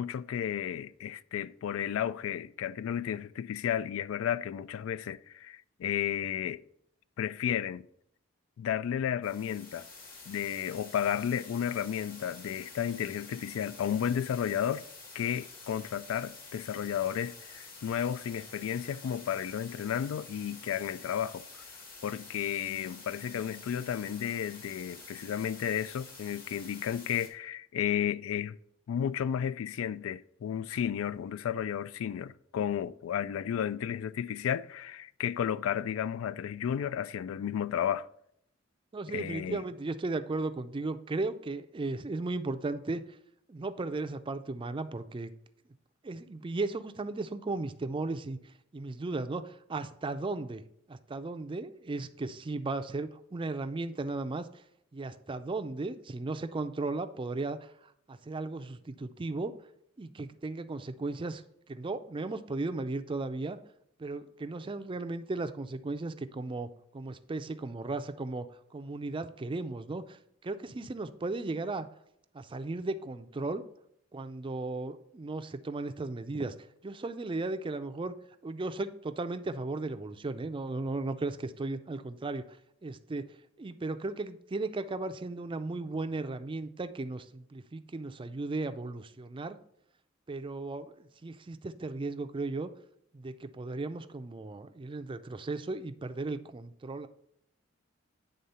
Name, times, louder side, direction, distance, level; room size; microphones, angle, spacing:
voice 1, 0.0-6.6 7.2-7.9 8.6-9.9 10.3-14.9 15.1-21.4 22.0-28.6 28.9-38.1 39.1-39.6, left 9 dB, 85° left, 0.3 m, -33 dB
sound 1, 9.2-27.3, left 3 dB, 50° left, 1.6 m, -49 dB
voice 2, 38.9-43.0 43.5-45.3 46.0-48.4 48.7-50.6 50.9-54.5 54.9-59.5 60.0-61.4 61.7-63.6 64.0-70.2 70.4-71.9 72.3-73.6 74.1-76.5 76.8-78.1 78.4-82.4 82.8-83.3 83.6-89.6 90.3-92.7 93.1-97.1, right 3 dB, 25° right, 0.4 m, -36 dB
9.3 x 3.7 x 5.5 m
head